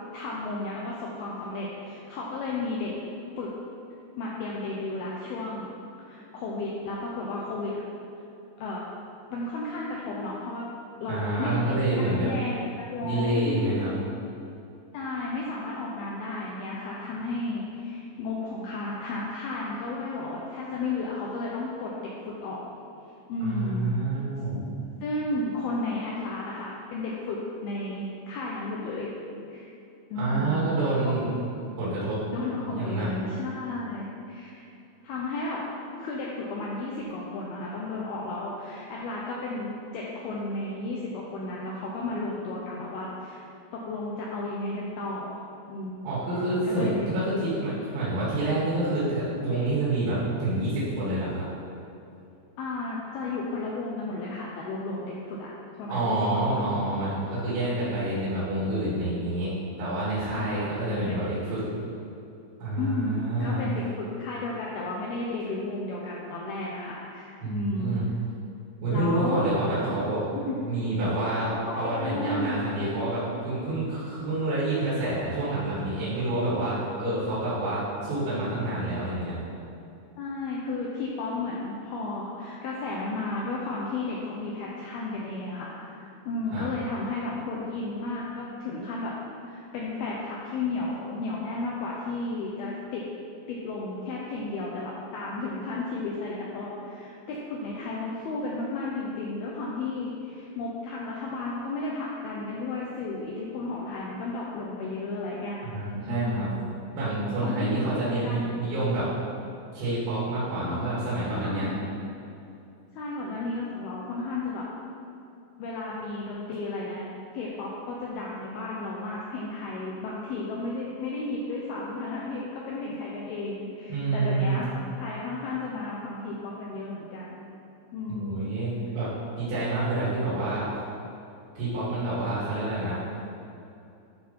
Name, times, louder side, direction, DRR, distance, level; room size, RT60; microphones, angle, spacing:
voice 1, 0.1-2.9 3.4-3.5 4.2-5.7 6.1-7.8 8.6-8.8 9.3-10.7 11.0-11.5 11.9-13.7 14.9-22.6 23.3-23.9 25.0-29.1 29.5-29.7 30.1-30.7 31.0-31.1 32.3-34.6 35.0-35.6 36.0-43.4 43.7-46.0 46.6-47.2 52.6-55.5 55.8-56.8 60.4-60.7 60.9-61.2 62.8-68.0 68.9-69.9 70.4-70.8 71.4-72.9 80.2-89.2 89.5-93.1 93.5-105.6 106.1-106.7 107.4-108.8 110.6-111.0 111.3-111.9 112.9-114.6 115.6-117.0 117.3-127.5 127.9-128.6, left 2 dB, 80° left, -4 dB, 2.3 m, -33 dB
voice 2, 11.1-12.3 13.0-13.9 23.4-24.6 30.2-31.3 31.8-32.2 32.6-33.1 46.0-51.4 55.9-59.5 59.8-61.6 62.6-63.6 67.4-68.1 68.8-70.2 70.7-71.5 71.8-79.3 86.5-86.7 105.6-106.5 106.9-109.1 109.7-111.7 123.9-124.6 128.2-129.1 129.4-130.7 131.5-133.0, right 2 dB, 75° right, -10 dB, 4.4 m, -28 dB
10.0 x 4.5 x 5.4 m, 2.7 s
omnidirectional pair, 5.3 m